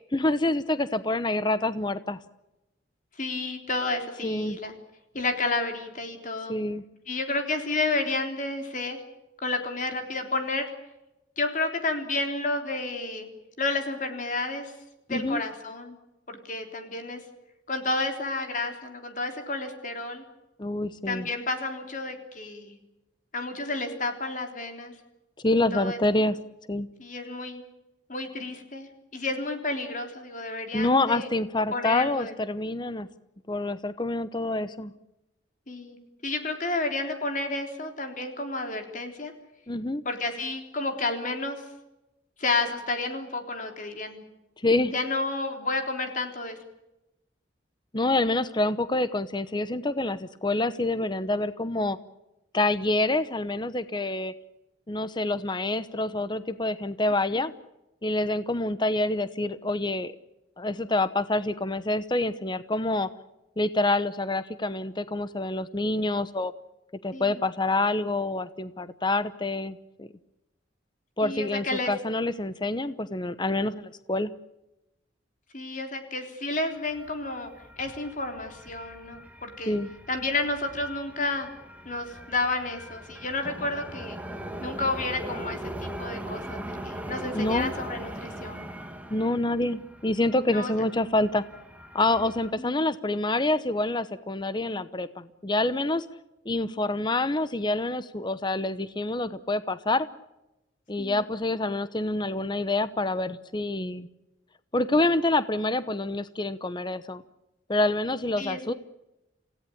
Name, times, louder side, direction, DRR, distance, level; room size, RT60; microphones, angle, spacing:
voice 1, 0.1-2.2 4.2-4.6 6.5-6.8 15.1-15.4 20.6-21.3 25.4-26.3 26.7-26.9 30.7-33.1 33.5-34.9 39.7-40.0 44.6-44.9 47.9-52.0 52.5-54.3 54.9-57.5 58.0-60.1 60.6-63.1 63.6-66.5 67.0-70.1 71.2-74.3 79.7-79.9 87.3-87.7 89.1-91.4 91.9-96.1 96.5-100.1 100.9-104.1 104.7-107.2 107.7-108.7, left 2 dB, 25° left, 14 dB, 0.9 m, -27 dB
voice 2, 3.2-4.7 5.1-6.6 7.1-9.0 9.4-10.7 11.4-13.3 13.6-14.7 15.1-16.0 16.3-17.2 17.7-20.2 21.1-22.8 23.3-24.9 25.7-26.0 27.0-27.6 28.1-31.3 31.7-32.3 35.7-36.0 36.2-39.3 40.1-41.7 42.4-44.2 44.9-46.6 57.3-57.5 67.1-67.4 71.2-71.9 75.5-77.5 77.8-79.8 80.1-81.5 81.9-84.2 84.6-88.7 90.5-90.7 92.6-92.8 101.0-101.2 108.4-108.7, left 2 dB, 45° left, 5 dB, 3.7 m, -31 dB
sound 1, 76.6-92.5, right 1 dB, 10° right, 2.0 m, -41 dB
28.0 x 17.0 x 8.7 m, 0.95 s
head